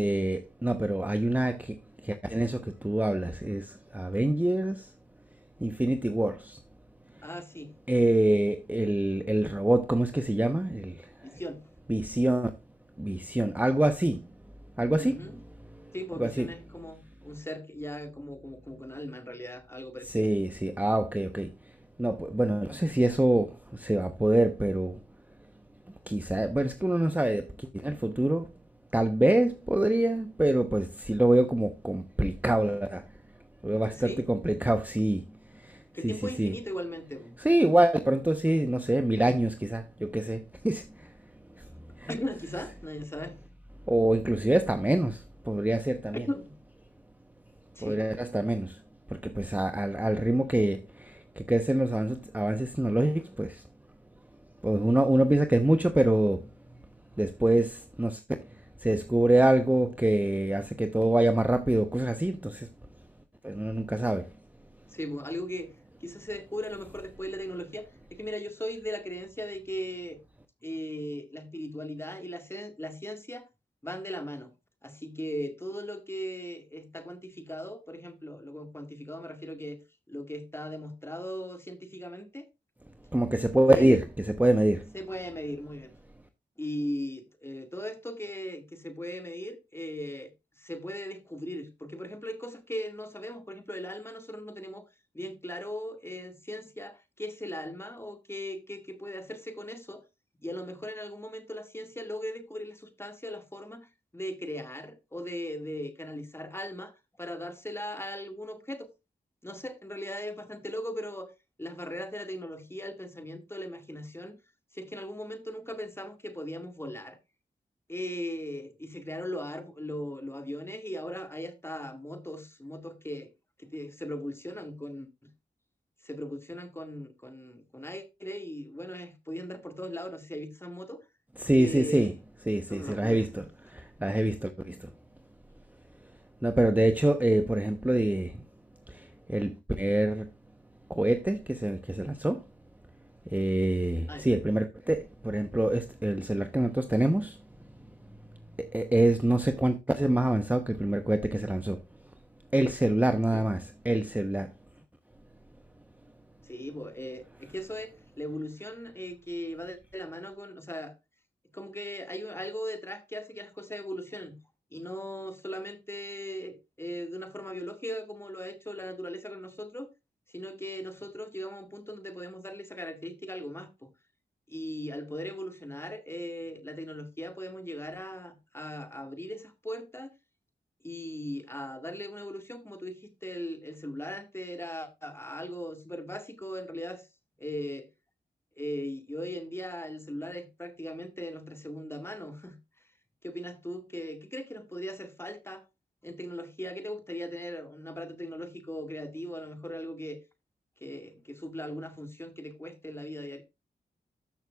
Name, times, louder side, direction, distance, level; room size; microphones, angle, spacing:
voice 1, 0.0-4.9 5.6-6.6 7.2-7.3 7.9-11.4 11.9-12.5 13.0-14.3 14.8-15.2 15.7-16.5 20.0-25.0 26.1-28.5 28.9-33.1 33.6-35.3 35.5-36.5 37.4-41.1 41.6-41.7 42.0-42.1 43.9-46.2 47.8-48.8 49.1-53.6 54.6-56.5 57.2-62.7 63.4-64.3 83.1-84.8 131.4-132.1 132.5-134.9 136.4-138.4 138.9-140.3 140.9-142.4 143.3-147.4 148.6-151.8 152.5-154.5, right 1 dB, 10° right, 0.9 m, -26 dB
voice 2, 7.2-7.7 11.2-11.6 15.0-15.4 15.9-20.3 33.9-34.3 35.9-37.4 41.7-41.8 42.1-43.3 46.3-46.6 47.8-48.0 64.9-65.7 66.0-70.2 70.6-73.5 73.8-74.5 74.8-79.8 80.1-82.5 83.7-84.0 84.9-85.9 86.6-90.3 90.6-94.8 95.1-100.0 100.4-103.9 104.1-108.9 109.4-111.3 111.6-114.4 114.7-117.2 117.9-123.3 123.6-125.1 126.0-131.0 131.6-132.1 132.7-133.4 144.1-144.3 153.3-153.4 156.4-161.0 161.5-164.4 164.7-169.9 170.3-173.9 174.5-180.1 180.8-187.1 187.4-187.9 188.6-192.6 193.2-195.6 196.0-200.2 200.8-203.4, equal, 15° left, 2.1 m, -38 dB
13.0 x 6.4 x 2.4 m
cardioid pair, 50°, 18 cm